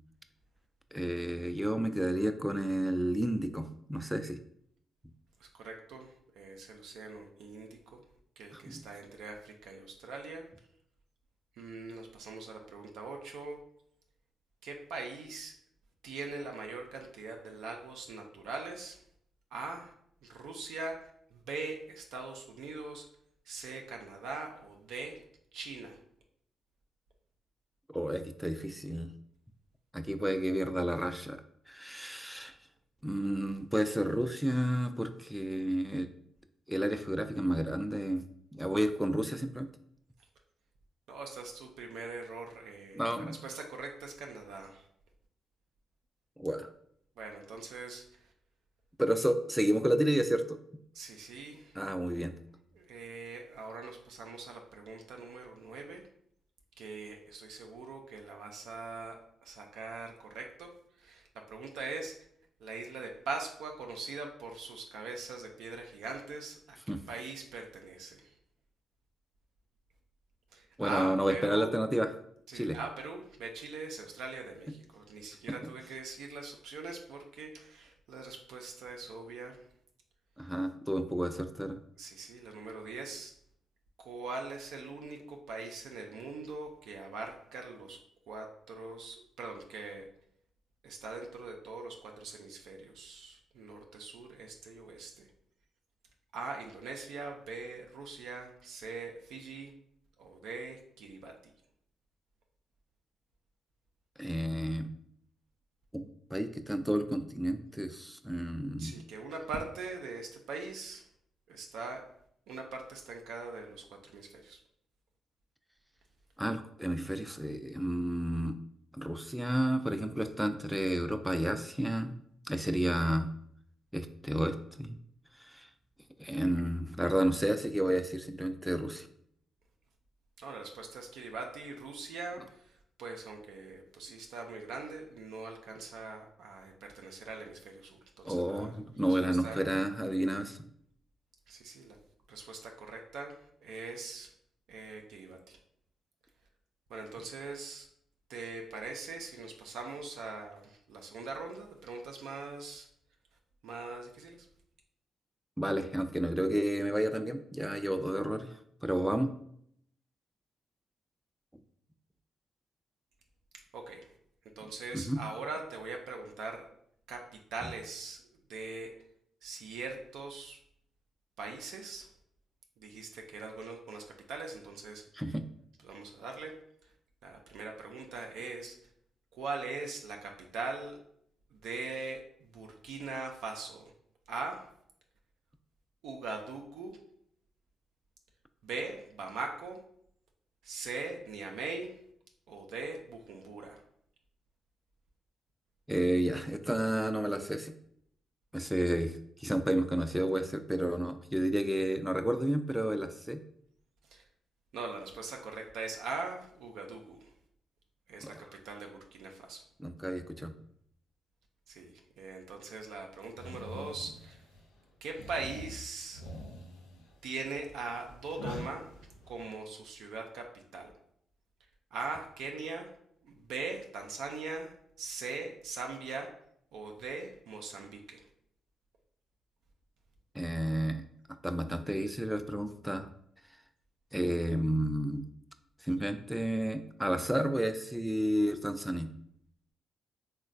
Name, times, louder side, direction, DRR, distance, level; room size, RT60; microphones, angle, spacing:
voice 1, 0.9-4.4 8.5-8.8 27.9-29.1 29.9-31.4 31.7-32.6 33.0-36.1 36.7-38.2 38.5-39.7 42.9-43.4 46.4-46.7 49.0-50.6 51.8-52.3 66.9-67.0 70.8-72.1 72.5-72.8 75.5-75.7 80.4-81.8 104.2-104.9 105.9-108.9 116.4-118.6 119.0-122.1 122.5-123.3 123.9-125.0 125.4-125.7 126.2-129.1 138.2-140.6 155.6-158.5 158.8-159.3 164.9-165.2 175.1-175.4 195.9-197.7 198.5-203.4 208.2-208.3 209.8-210.5 230.3-231.1 231.4-233.1 234.1-235.2 235.8-239.1, right 1 dB, 5° right, 9 dB, 0.4 m, -31 dB
voice 2, 5.4-8.0 8.4-10.4 11.6-13.6 14.6-15.5 16.0-19.0 19.5-19.9 20.2-23.1 23.5-25.2 25.5-26.0 41.1-44.9 47.2-48.3 50.9-52.2 52.7-56.0 56.8-62.1 62.6-68.3 70.5-71.7 72.5-79.7 82.0-83.3 84.0-88.0 88.3-90.1 90.8-95.3 96.3-99.7 100.2-101.3 108.8-111.0 111.5-112.1 112.5-114.6 130.4-138.7 139.3-139.6 141.5-142.0 142.3-144.3 144.7-145.6 146.9-147.9 148.3-152.9 153.6-154.5 163.7-164.1 164.6-166.7 167.1-168.2 168.5-168.9 169.4-170.6 171.4-172.1 172.8-175.0 175.8-176.6 177.2-178.8 179.3-181.0 181.5-183.9 184.3-184.7 186.0-187.0 188.6-189.8 190.6-192.0 192.5-193.8 204.1-204.2 204.7-207.3 208.1-209.6 211.7-214.4 215.0-216.2 217.2-218.9 219.3-220.9 221.9-222.9 223.2-226.3 226.7-228.3, right 4 dB, 75° right, 2 dB, 0.3 m, -42 dB
sound 1, 213.4-214.6 215.1-219.4, left 1 dB, 85° left, 0.4 m, -45 dB
3.7 x 2.1 x 2.5 m, 0.68 s
hypercardioid pair, 45°, 0 cm